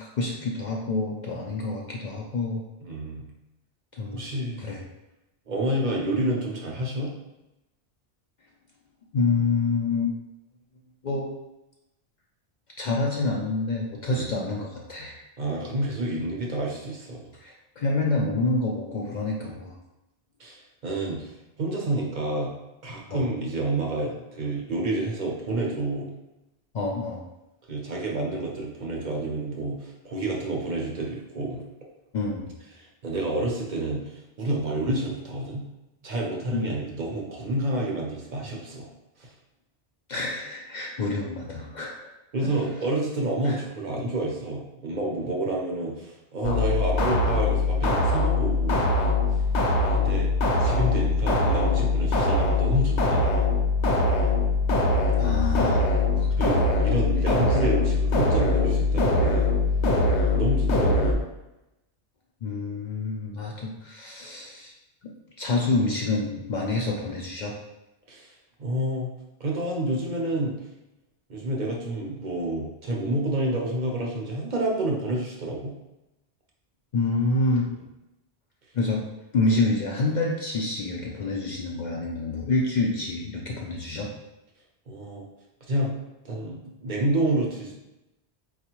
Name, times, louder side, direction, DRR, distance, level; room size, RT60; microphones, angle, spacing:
voice 1, 0.0-2.6 3.9-4.2 4.6-4.8 9.1-10.1 11.0-11.3 12.8-15.2 17.4-19.8 23.1-23.3 26.7-27.2 32.1-32.5 36.5-36.7 40.1-41.9 42.4-42.5 43.4-43.6 55.2-56.3 57.2-57.3 62.4-64.7 65.4-67.5 76.9-77.7 78.7-79.0 79.3-84.1, left 3 dB, 60° left, -2 dB, 0.5 m, -27 dB
voice 2, 2.8-3.2 4.1-4.6 5.5-7.1 14.1-14.3 15.4-17.3 19.4-19.5 20.4-21.3 21.6-22.5 22.8-26.1 27.7-31.6 32.8-35.6 36.0-38.9 39.2-39.3 42.3-49.1 50.0-50.3 50.6-53.2 56.4-59.5 60.3-61.2 68.1-68.3 68.6-69.1 69.4-70.6 71.3-75.7 84.9-85.2 85.7-86.0 86.2-87.8, right 1 dB, 50° right, -2 dB, 0.7 m, -29 dB
sound 1, 46.4-61.1, left 2 dB, 80° left, 0.9 m, -22 dB
4.5 x 2.4 x 2.9 m, 0.95 s
omnidirectional pair, 1.1 m